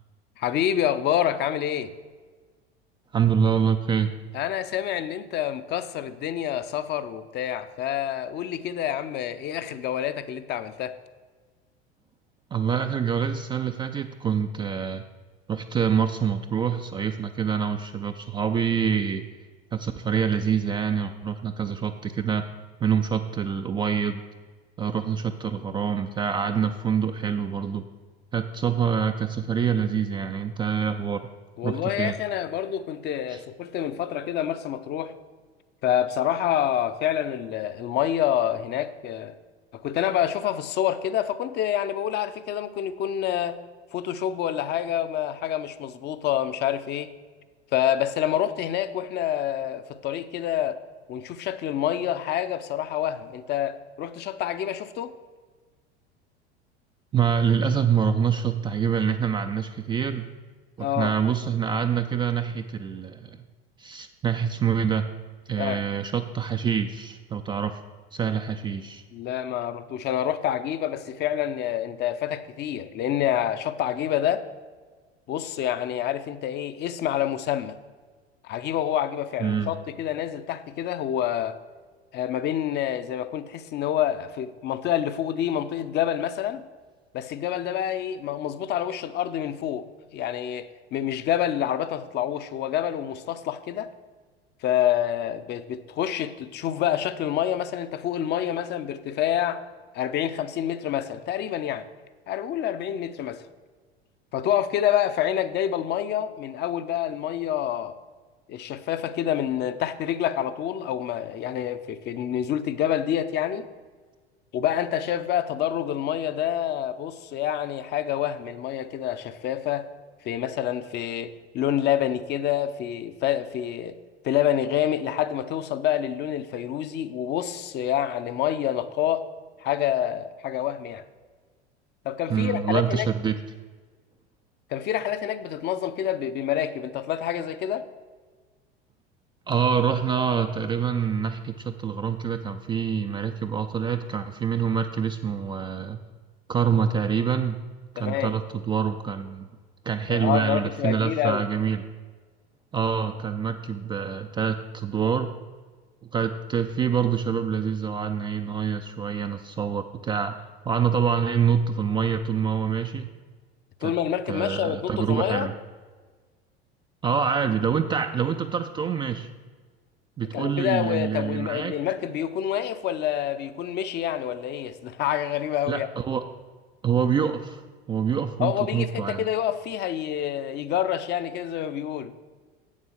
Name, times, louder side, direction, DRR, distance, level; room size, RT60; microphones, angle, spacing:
voice 1, 0.4-1.9 4.3-10.9 31.6-35.2 35.8-39.4 39.7-43.6 43.9-47.1 47.7-50.8 51.1-55.1 60.8-61.1 65.6-65.8 69.1-74.4 75.3-77.8 78.4-81.6 82.1-86.6 87.1-89.9 90.1-93.9 94.6-99.6 99.9-101.9 102.3-103.5 104.3-107.9 108.5-113.7 114.5-119.9 120.2-124.0 124.2-129.2 129.6-131.0 132.0-133.1 134.7-137.8 148.0-148.3 150.1-151.4 163.8-165.5 170.3-175.9 178.4-182.1, left 11 dB, 35° left, 12 dB, 0.6 m, -27 dB
voice 2, 3.1-4.1 12.5-15.0 15.5-19.3 19.7-22.4 22.8-24.2 24.8-27.9 28.3-31.2 31.6-32.1 33.3-33.4 57.1-60.3 60.8-63.4 63.8-65.1 65.5-67.8 68.1-69.0 79.4-79.7 132.3-133.3 139.5-146.0 146.5-147.6 148.0-149.5 149.9-151.8 152.7-155.4 156.1-160.4 160.7-163.1 163.8-163.9 164.3-165.5 167.0-169.3 170.2-171.8 175.7-176.3 176.8-177.6 177.9-179.2, right 7 dB, 15° right, 7 dB, 0.3 m, -26 dB
8.0 x 7.3 x 6.4 m, 1.4 s
figure-of-eight pair, 80°, 32 cm